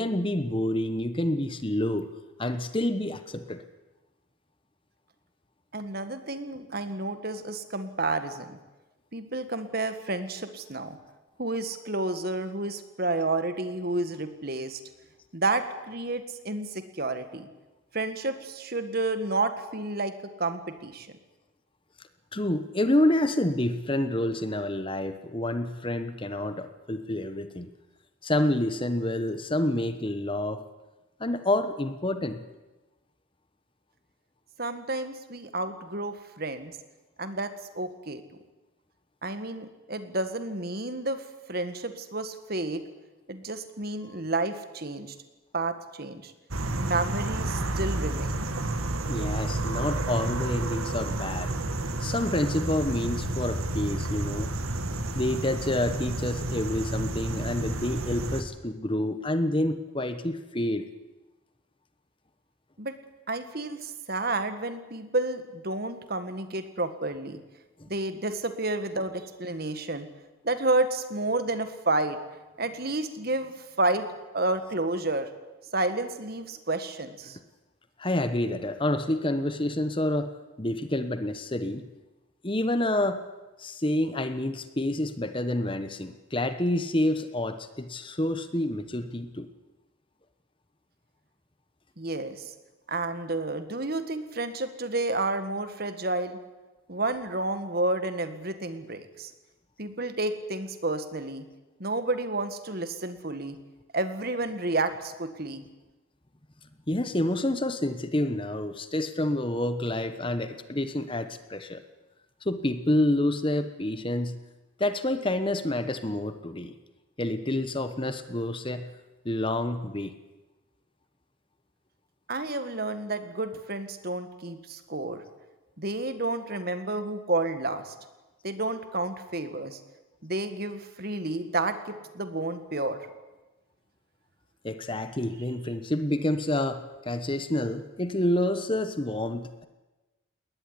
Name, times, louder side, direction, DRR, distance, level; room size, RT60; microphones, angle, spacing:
voice 1, 0.0-2.1 2.4-3.6 22.3-27.7 28.2-30.6 31.2-32.4 49.1-51.5 52.0-54.5 55.1-60.9 67.8-67.9 78.0-80.3 80.6-81.8 82.4-83.2 83.6-89.5 106.9-111.8 112.4-114.4 114.8-116.7 117.2-118.9 119.2-120.1 134.6-139.7, left 1 dB, 25° left, 10 dB, 1.1 m, -28 dB
voice 2, 5.7-8.6 9.1-11.0 11.4-14.8 15.3-17.5 17.9-21.1 34.6-36.7 37.2-38.2 39.2-41.2 41.5-42.8 43.3-45.2 45.5-46.3 46.7-48.3 62.8-63.0 63.3-67.4 67.9-70.1 70.4-72.2 72.6-74.1 74.3-75.3 75.7-77.4 92.0-92.5 92.9-96.4 96.9-99.3 99.8-101.4 101.8-103.6 103.9-105.6 122.3-125.2 125.8-127.9 128.4-129.8 130.2-133.0, right 2 dB, 45° right, 10 dB, 1.8 m, -30 dB
sound 1, 46.5-58.4, right 2 dB, 90° right, 2.1 m, -30 dB
20.5 x 19.0 x 9.9 m, 1.1 s
head